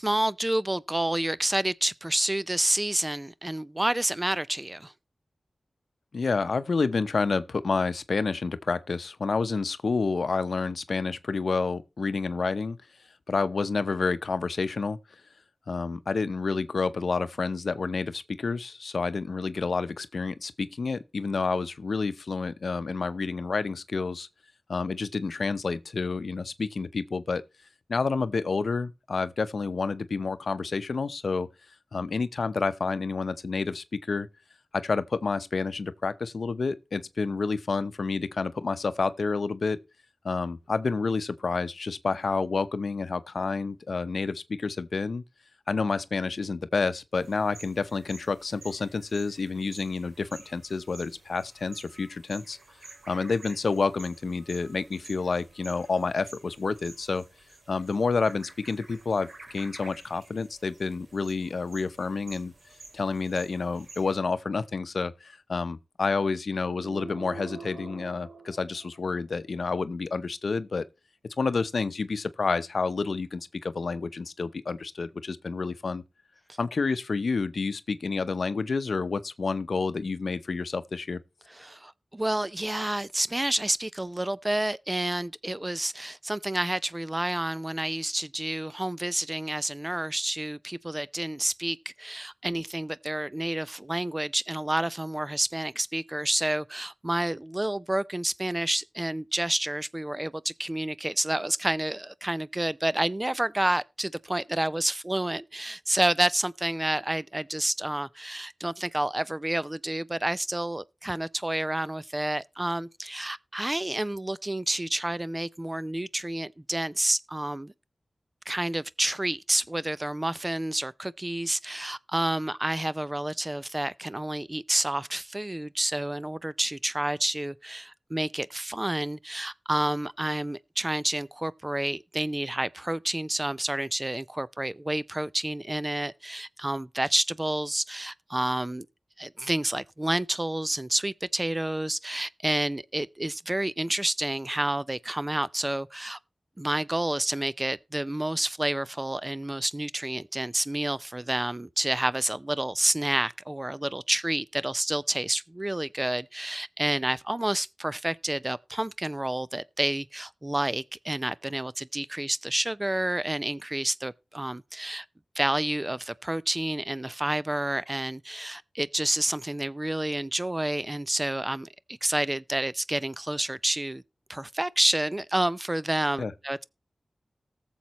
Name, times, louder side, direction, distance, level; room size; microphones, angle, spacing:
voice 1, 0.0-4.9 76.5-76.6 81.5-117.7 118.5-138.9 139.2-146.2 146.6-165.1 165.4-174.0 174.3-176.6, right 1 dB, 25° right, 0.5 m, -29 dB
voice 2, 6.1-12.8 13.3-15.0 15.7-24.3 24.7-27.4 27.9-31.5 31.9-34.3 34.7-39.8 40.2-45.2 45.7-52.6 53.1-57.2 57.7-62.5 62.9-70.8 71.4-76.0 76.6-81.2 176.2-176.3, left 4 dB, 85° left, 0.6 m, -29 dB
sound 1, 47.1-64.2, right 2 dB, 85° right, 2.3 m, -50 dB
sound 2, 66.6-69.3, right 4 dB, 70° right, 2.4 m, -44 dB
18.5 x 7.2 x 3.0 m
wide cardioid pair, 65°, 0 cm